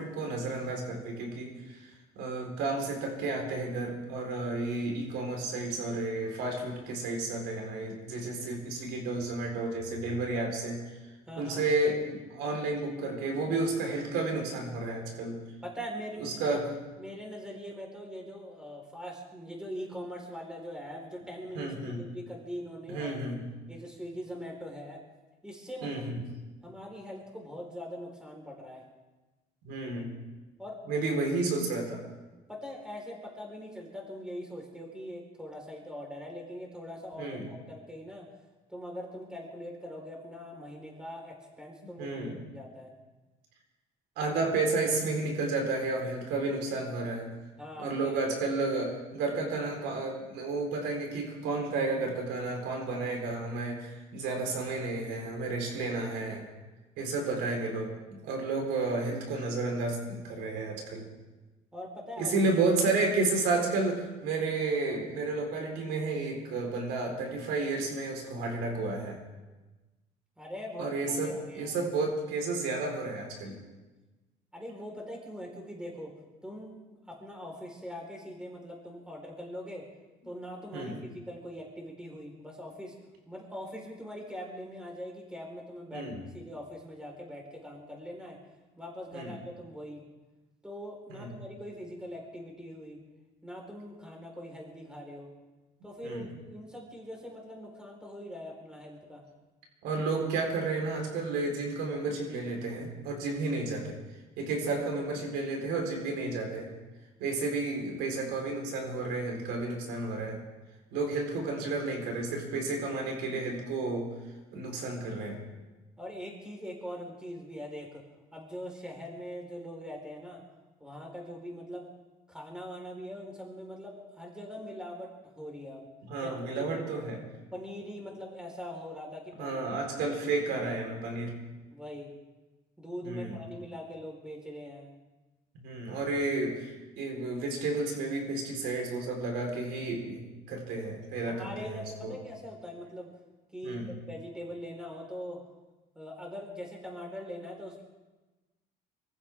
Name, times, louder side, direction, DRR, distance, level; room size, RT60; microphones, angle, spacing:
voice 1, 0.0-11.0 11.4-15.4 16.2-16.7 21.5-22.0 22.9-23.4 25.8-26.2 29.6-30.1 30.9-32.0 37.2-37.5 42.0-42.4 44.2-47.3 47.8-56.4 57.0-61.1 62.2-69.2 70.8-73.6 80.7-81.0 85.9-86.2 89.1-89.4 91.1-91.3 96.0-96.2 99.8-104.0 104.4-106.7 107.2-110.4 110.9-114.1 114.5-115.4 126.0-127.2 129.4-131.4 133.0-133.4 135.5-142.1 143.6-143.9, right 3 dB, 90° right, 1 dB, 4.2 m, -32 dB
voice 2, 11.3-11.7 15.6-16.6 17.0-23.2 23.7-25.0 25.4-26.0 26.6-28.8 30.6-30.8 32.5-38.3 38.7-42.2 42.5-42.9 47.6-48.2 61.7-62.4 70.4-71.7 74.5-79.9 80.2-83.0 83.3-88.4 88.8-90.0 90.6-93.0 93.4-95.3 95.8-99.2 116.0-118.0 118.3-120.4 120.8-121.9 122.3-125.9 126.2-126.8 127.5-129.6 130.1-130.2 131.7-132.1 132.8-134.9 141.3-143.1 143.5-145.4 145.9-147.8, equal, 5° right, -1 dB, 4.4 m, -42 dB
24.5 x 15.0 x 3.7 m, 1.1 s
cardioid pair, 110°, 17 cm